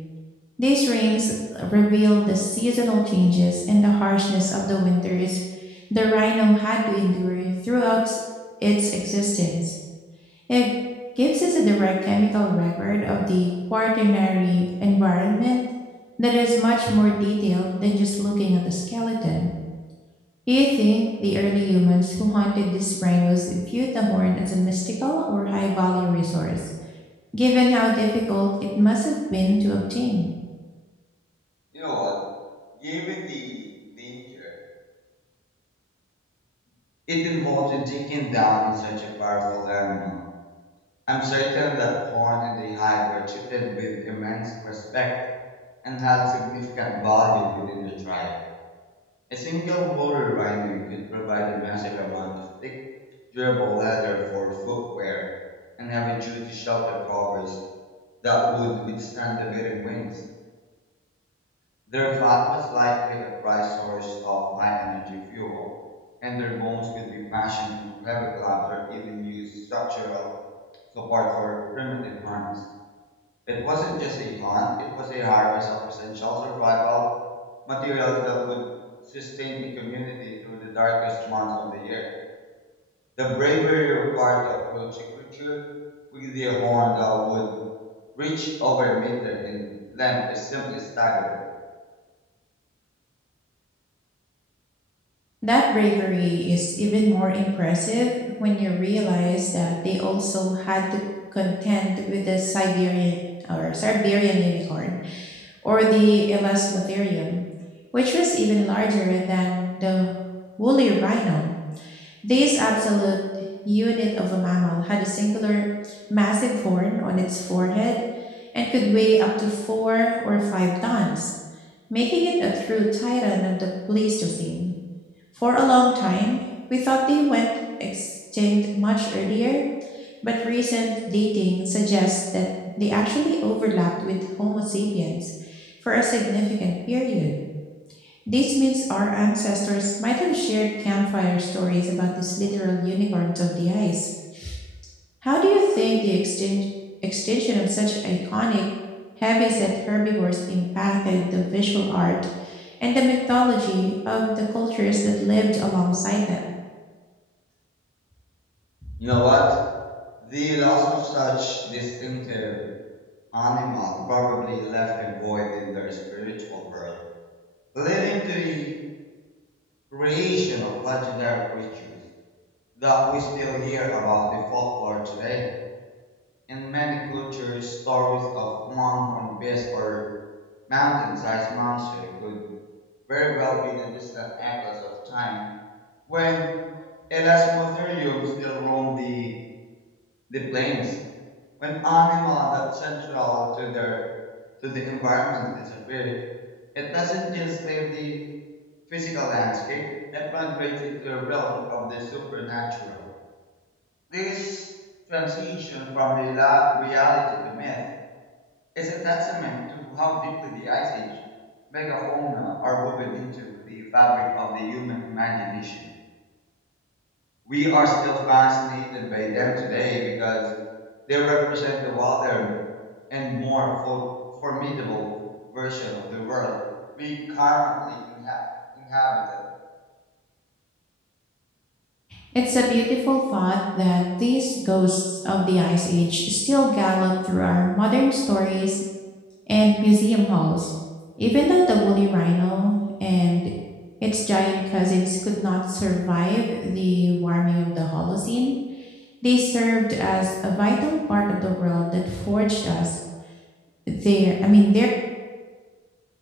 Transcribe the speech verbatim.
These rains reveal the seasonal changes and the harshness of the winters the rhino had to endure throughout its existence. It gives us a direct chemical record of the quaternary environment that is much more detailed than just looking at the skeleton. Do you think the early humans who hunted these rhinos viewed the horn as a mystical or high value resource, given how difficult it must have been to obtain? You know what? Given the danger it involved in taking down in such a powerful animal, I'm certain that horn and the hide were treated with immense respect and held significant value within the tribe. A single woolly rhino could provide a massive amount of thick, durable leather for footwear and heavy-duty shelter covers that would withstand the biting winds. Their fat was likely a prized source of high-energy fuel, and their bones could be fashioned into heavy clubs or even use structural support for primitive hunts. It wasn't just a hunt, it was a harvest of essential survival materials that would sustain a community through the darkest months of the year. The bravery required to approach a creature with a horn that would reach over a meter in length is simply staggering. That bravery is even more impressive when you realize that they also had to contend with the Siberian or Siberian unicorn or the Elasmotherium, which was even larger than the woolly rhino. This absolute unit of a mammal had a singular massive horn on its forehead and could weigh up to four or five tons, making it a true titan of the Pleistocene. For a long time, we thought they went extinct much earlier, but recent dating suggests that they actually overlapped with Homo sapiens for a significant period. This means our ancestors might have shared campfire stories about these literal unicorns of the ice. How do you think the extin- extinction of such iconic, heavy-set herbivores impacted the visual art and the mythology of the cultures that lived alongside them? You know what? The loss of such distinctive animal probably left a void in their spiritual world, leading to the creation of legendary creatures that we still hear about the folklore today. In many cultures, stories of one-horned beast or mountain-sized monster could very well be the distant echoes of time when Elasmotherium still roamed the, the plains. When animals that central to their to the environment disappeared, it doesn't just leave the physical landscape, it migrates into a realm of the supernatural. This transition from rela- reality to myth is a testament to how deeply the Ice Age megafauna are woven into the fabric of the human imagination. We are still fascinated by them today because they represent the wilder and more for- formidable version of the world we currently inha- inhabit. It's a beautiful thought that these ghosts of the Ice Age still gallop through our modern stories and museum halls. Even though the woolly rhino and its giant cousins could not survive the warming of the Holocene, they served as a vital part of the world that forged us. Their, I mean, their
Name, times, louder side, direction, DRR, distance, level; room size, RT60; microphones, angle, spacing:
voice 1, 0.6-5.4 5.6-8.2 8.6-9.7 10.5-10.7 11.2-15.6 16.2-19.5 20.5-26.6 27.3-28.5 28.8-30.3 95.4-98.1 98.4-101.0 101.3-103.2 103.5-107.4 107.9-110.1 110.6-121.3 121.9-124.7 125.3-127.5 127.8-129.6 129.9-132.5 132.8-137.4 138.0-144.6 145.2-146.6 147.0-148.6 149.2-156.4 232.1-238.8 239.5-240.7 241.2-242.7 243.0-243.5 244.0-248.9 249.2-252.9 253.9-254.9, equal, 5° left, -4 dB, 0.3 m, -21 dB
voice 2, 31.7-32.1 32.8-34.5 37.1-40.2 41.1-45.1 45.8-48.3 49.3-52.3 52.6-52.7 53.3-55.2 55.8-57.6 58.2-60.1 61.9-65.7 66.2-69.4 69.7-70.3 70.9-72.4 73.5-77.0 77.7-78.6 79.1-82.0 83.2-84.8 85.1-85.6 86.1-87.5 88.2-89.7 89.9-91.4 159.0-159.4 160.2-162.6 163.3-167.0 167.7-168.7 169.9-172.0 172.8-175.4 176.5-180.0 180.7-182.4 183.1-185.4 186.1-186.5 186.7-186.8 187.1-189.3 190.3-190.9 191.6-194.0 194.6-196.1 196.7-198.2 198.9-199.8 200.1-203.0 204.1-204.7 205.1-207.8 208.8-211.1 211.7-215.9 217.5-220.5 221.1-222.5 223.1-224.0 224.4-225.1 225.5-226.5 227.0-228.4 228.8-229.4, left 1 dB, 50° left, -3 dB, 0.9 m, -24 dB
3.3 x 3.0 x 3.8 m, 1.4 s
head